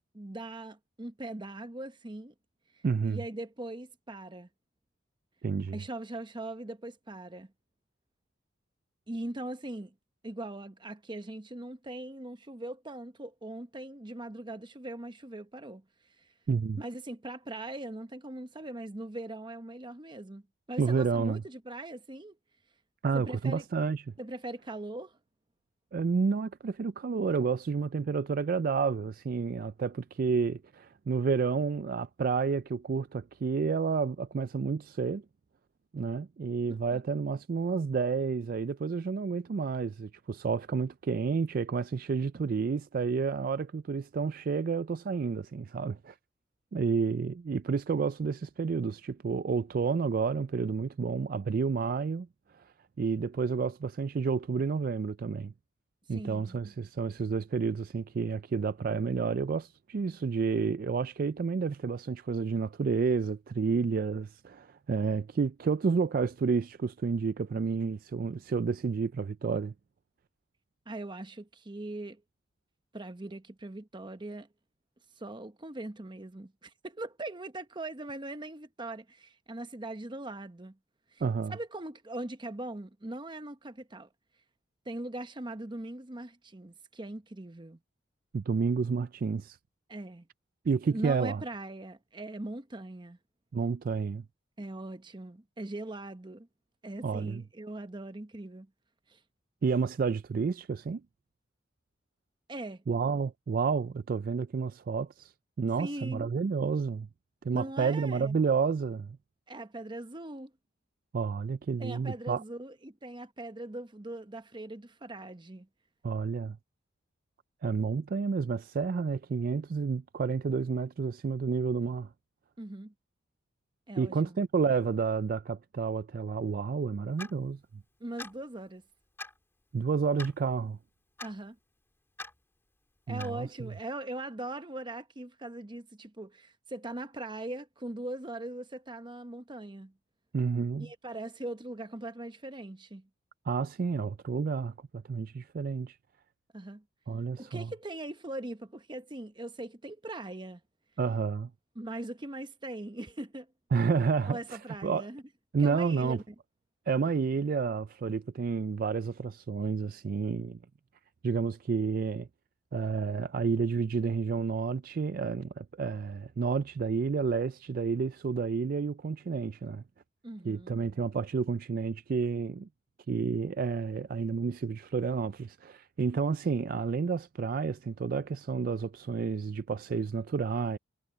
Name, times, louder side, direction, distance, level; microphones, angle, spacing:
voice 1, 0.1-2.3 2.7-4.5 5.7-7.5 9.1-9.9 10.2-15.8 16.2-16.3 16.8-20.4 20.7-22.4 23.1-23.6 24.2-25.2 36.9-37.0 56.1-56.6 70.9-72.2 72.9-74.5 75.2-80.8 81.1-81.2 81.5-84.1 84.9-87.8 89.9-90.3 90.9-93.2 94.6-96.5 96.8-98.7 99.1-99.2 102.5-102.8 105.8-106.3 107.5-108.4 109.5-110.5 111.8-115.7 122.6-122.9 123.9-124.4 128.0-128.8 131.2-131.6 133.1-139.9 140.8-143.1 146.5-146.8 147.4-150.6 151.8-153.5 154.3-155.2 155.6-156.3 170.2-170.8, right 1 dB, 25° right, 0.9 m, -40 dB
voice 2, 2.8-3.2 5.4-5.8 16.5-16.8 20.8-21.4 23.0-24.0 25.9-35.2 35.9-46.2 46.7-52.3 52.5-55.5 56.1-69.7 81.2-81.5 88.3-89.6 90.7-91.4 93.5-94.2 97.0-97.4 99.6-101.0 102.9-107.1 107.4-109.2 111.1-112.4 116.0-116.6 117.6-122.1 124.0-127.6 129.7-130.8 133.1-133.7 140.3-140.9 143.5-146.0 147.1-147.7 151.0-151.5 153.7-155.1 155.5-156.2 156.9-160.6 161.2-162.3 162.7-169.8 170.4-172.7 173.1-180.8, right 5 dB, 50° right, 0.3 m, -30 dB
Clock, 127.2-127.3 128.2-128.4 129.2-129.4 130.2-130.4 131.2-131.3 132.2-132.3 133.2-133.4, left 2 dB, 15° left, 3.1 m, -42 dB
head